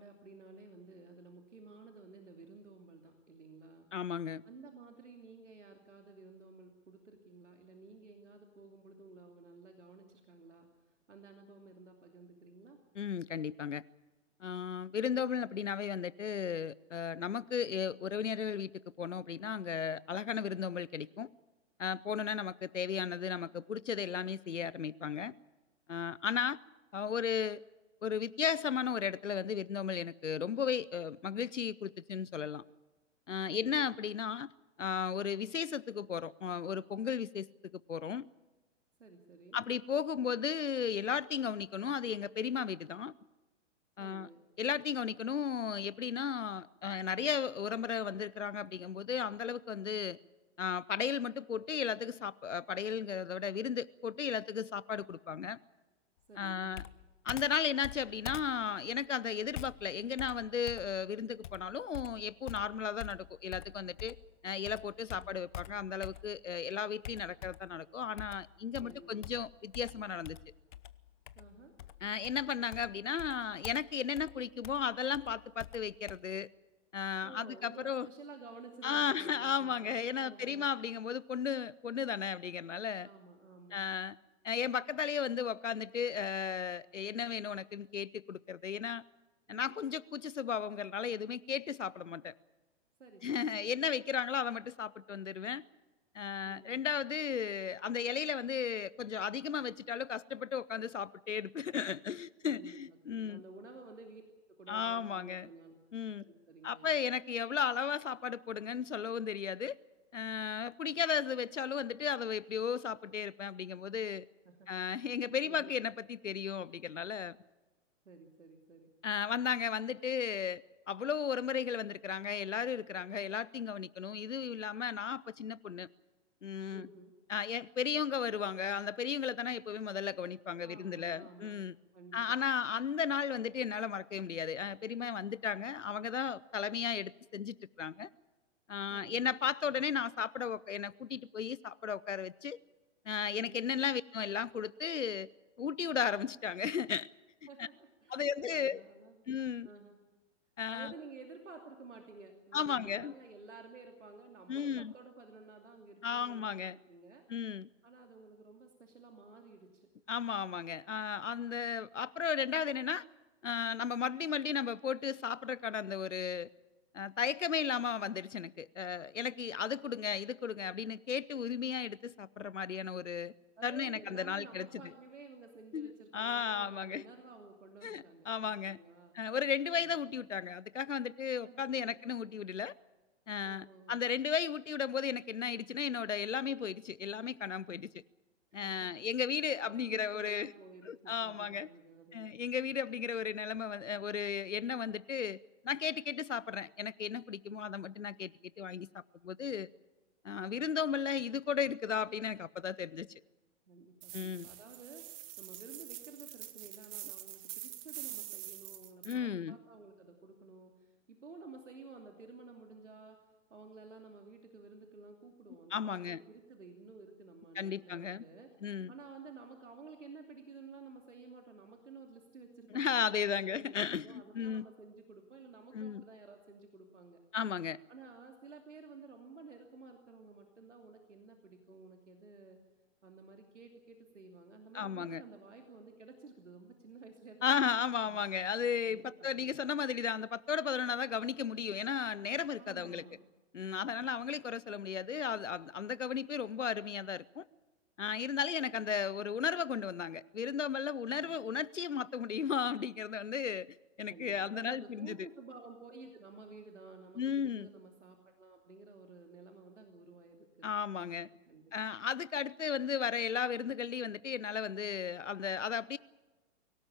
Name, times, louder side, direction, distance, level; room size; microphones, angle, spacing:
voice 1, 0.0-3.9 4.4-10.7 11.1-12.8 33.5-33.9 39.0-39.6 44.0-44.4 56.3-56.8 65.1-65.3 68.8-69.2 71.4-71.7 77.2-80.7 83.0-83.8 89.5-89.8 93.0-93.8 96.4-96.8 102.5-102.8 103.1-104.2 104.5-105.8 106.2-106.9 110.4-110.5 114.4-114.8 115.4-115.7 118.0-118.9 126.7-127.1 130.6-131.6 131.9-132.4 138.9-139.3 143.3-143.6 147.5-149.2 149.6-150.0 150.7-157.3 157.8-159.9 173.6-179.1 179.8-179.9 181.4-181.9 183.4-184.1 188.5-189.0 189.6-192.4 197.5-197.6 203.7-213.2 213.5-218.5 218.9-227.2 227.9-232.6 233.0-237.6 238.0-238.2 238.8-239.8 242.6-243.3 243.9-244.0 251.2-251.3 254.1-261.2 261.5-261.6, right 4 dB, 70° right, 2.8 m, -53 dB
voice 2, 3.9-4.4 13.0-13.8 14.4-21.3 21.8-25.3 25.9-26.6 26.9-27.6 28.0-32.6 33.3-34.5 34.8-38.3 39.5-43.1 44.0-44.3 44.6-50.2 50.6-55.6 56.4-56.8 57.2-64.2 64.4-70.4 72.0-76.5 76.9-78.1 78.8-83.1 83.7-84.2 84.4-89.0 89.5-92.3 93.2-95.6 96.1-103.4 104.7-105.5 105.9-106.2 106.6-109.8 110.1-114.3 114.7-117.4 119.0-125.9 126.4-126.9 127.3-131.7 132.1-138.1 138.7-142.6 143.1-145.3 145.6-147.1 147.6-147.7 148.1-148.8 149.3-149.7 150.6-150.9 152.5-153.1 154.5-154.9 156.0-156.8 157.3-157.7 160.1-163.0 163.4-166.5 166.9-173.3 173.6-174.7 175.7-177.0 177.8-178.8 179.1-182.8 183.3-188.0 188.5-190.5 190.9-191.7 192.1-195.4 195.6-198.3 198.6-199.7 200.2-203.1 204.1-204.5 209.0-209.6 215.7-216.2 217.6-218.2 218.6-218.9 222.7-224.7 225.7-226.0 227.3-227.8 234.7-235.2 237.4-243.0 243.5-247.4 248.0-255.3 257.2-257.7 260.6-261.3 261.7-266.0, left 7 dB, 75° left, 0.7 m, -35 dB
Computer keyboard, 56.7-64.3 64.6-66.5 67.0-67.8 68.2-76.2, left 12 dB, 40° left, 0.8 m, -47 dB
sound 1, 204.0-209.2, right 16 dB, 30° right, 1.3 m, -45 dB
24.0 x 17.5 x 8.8 m
figure-of-eight pair, 120°, 37 cm